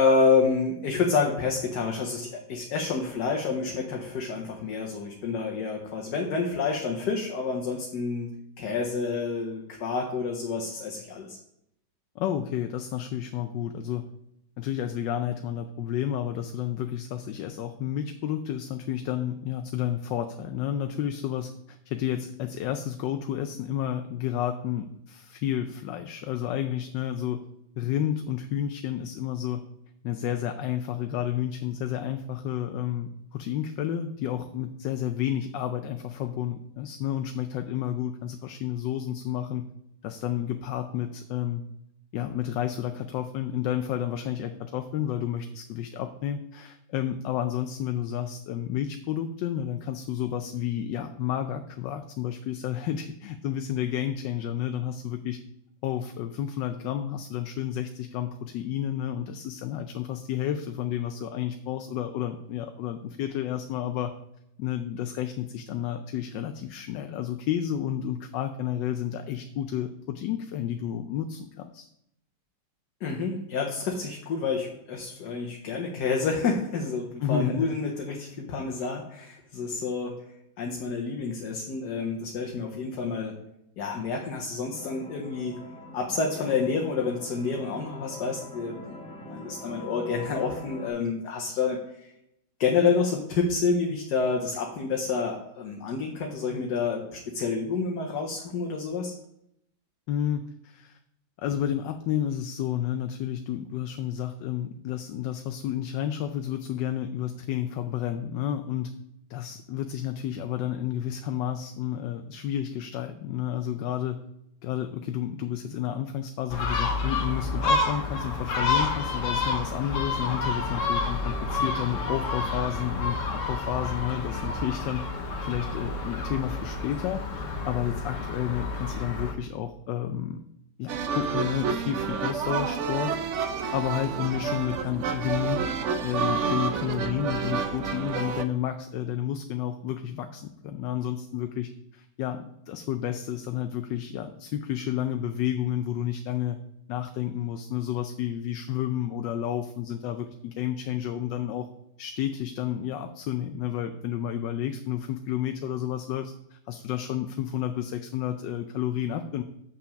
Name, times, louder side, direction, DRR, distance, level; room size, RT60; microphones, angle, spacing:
voice 1, 0.0-8.3 8.6-11.4 73.0-80.2 80.6-83.4 83.8-85.6 85.9-89.0 89.3-92.1 92.6-99.1, left 4 dB, 70° left, 1 dB, 1.5 m, -28 dB
voice 2, 12.2-14.0 14.6-27.4 27.8-29.6 30.0-39.7 40.0-41.6 42.1-55.4 55.8-64.1 64.6-71.9 77.2-77.8 100.1-101.0 101.4-108.9 109.3-114.2 114.6-125.1 125.4-130.4 130.8-135.8 136.0-146.6 146.9-151.7 152.0-159.4, left 10 dB, 90° left, 7 dB, 1.3 m, -31 dB
sound 1, 84.7-90.9, left 1 dB, 5° left, 1.1 m, -43 dB
Gull seagull, 116.5-129.3, left 3 dB, 50° left, 1.2 m, -29 dB
sound 2, 130.9-138.4, right 6 dB, 65° right, 0.7 m, -29 dB
6.9 x 5.7 x 5.1 m, 0.79 s
omnidirectional pair, 1.9 m